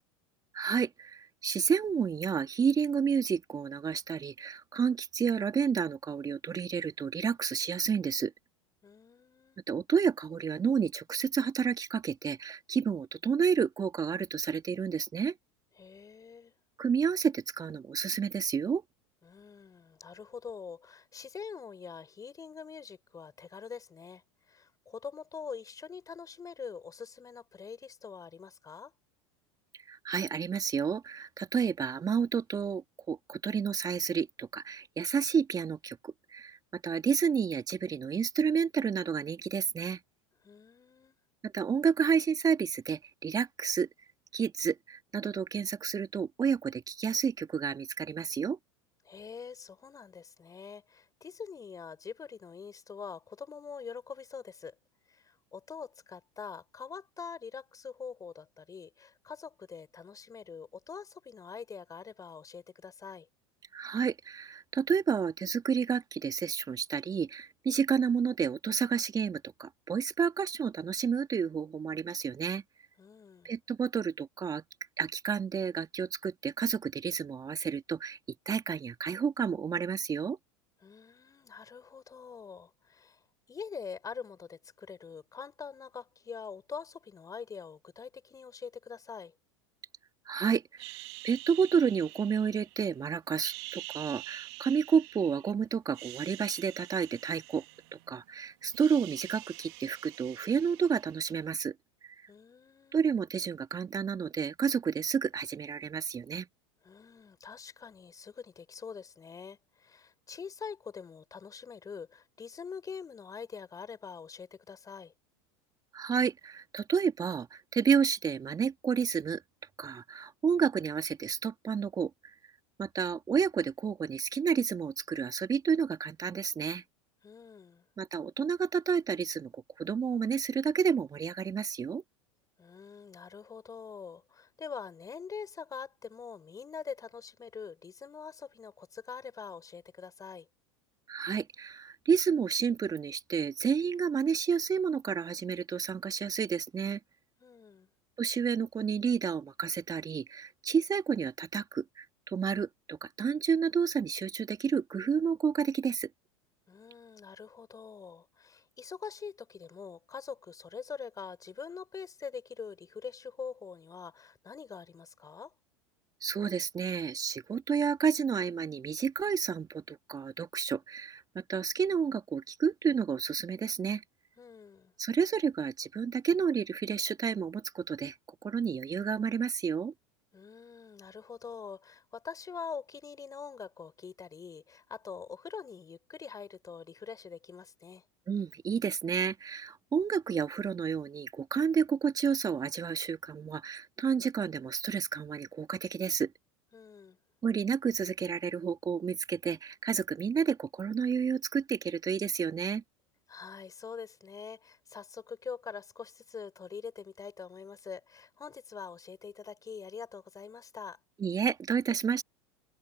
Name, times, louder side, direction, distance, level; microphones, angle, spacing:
voice 1, 0.5-8.3 9.7-15.4 16.8-18.8 29.7-40.0 41.4-43.9 44.3-48.6 63.7-72.6 73.4-74.6 75.0-78.2 78.5-80.4 90.3-91.0 91.2-97.6 98.1-101.7 102.0-102.3 102.9-106.5 115.9-119.4 119.8-122.5 122.8-126.8 128.0-132.0 141.1-147.0 148.2-156.1 166.2-174.0 175.0-178.2 178.4-179.9 188.3-196.3 197.4-202.8 211.2-212.2, right 6 dB, 25° right, 2.7 m, -30 dB
voice 2, 8.8-9.6 15.8-16.5 19.2-28.9 40.4-41.2 49.0-54.7 55.1-63.3 73.0-73.6 80.8-83.2 83.5-89.3 102.3-103.0 106.8-115.1 127.2-127.9 132.6-140.5 147.4-147.9 156.7-165.5 174.4-174.9 180.3-188.0 196.7-197.2 203.3-211.0, left 6 dB, 25° left, 4.9 m, -44 dB
sound 1, 90.8-92.9 93.3-95.5 95.9-98.3 98.5-101.4, right 26 dB, 60° right, 3.7 m, -47 dB
figure-of-eight pair, 85°, 15 cm